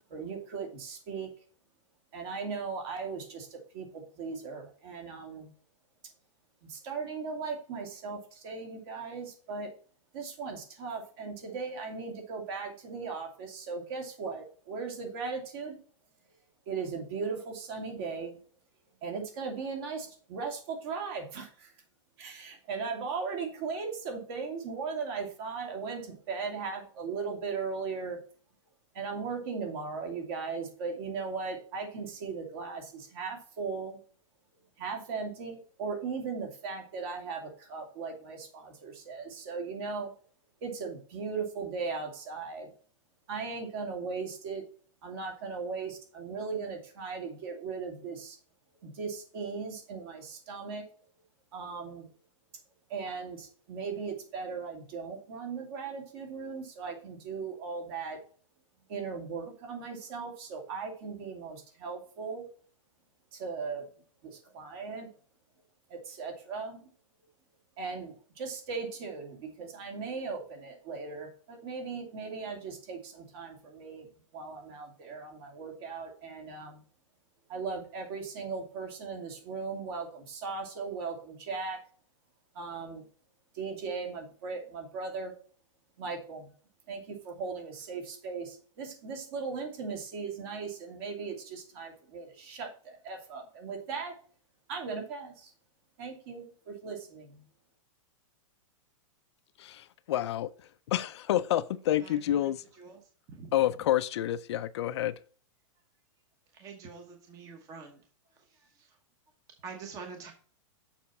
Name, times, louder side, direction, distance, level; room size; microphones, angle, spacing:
voice 1, 0.1-1.3 2.1-5.5 6.7-9.7 10.1-15.8 16.7-18.4 19.0-21.7 22.2-28.2 28.9-34.0 34.8-40.1 40.6-42.7 43.3-44.6 45.0-48.4 48.8-50.8 51.5-52.1 52.9-58.2 58.9-62.5 63.3-63.9 64.2-65.1 65.9-66.8 67.8-74.1 74.3-76.8 77.5-81.8 82.5-83.0 83.5-85.3 86.0-86.5 86.9-94.1 94.7-95.5 96.0-97.4, right 5 dB, 45° right, 2.6 m, -38 dB
voice 2, 99.6-100.5 100.9-102.6 103.5-105.2, left 12 dB, 55° left, 0.5 m, -29 dB
voice 3, 106.5-108.0 109.6-110.3, right 5 dB, 20° right, 1.1 m, -45 dB
7.1 x 5.8 x 4.3 m
supercardioid pair, 165°, 17 cm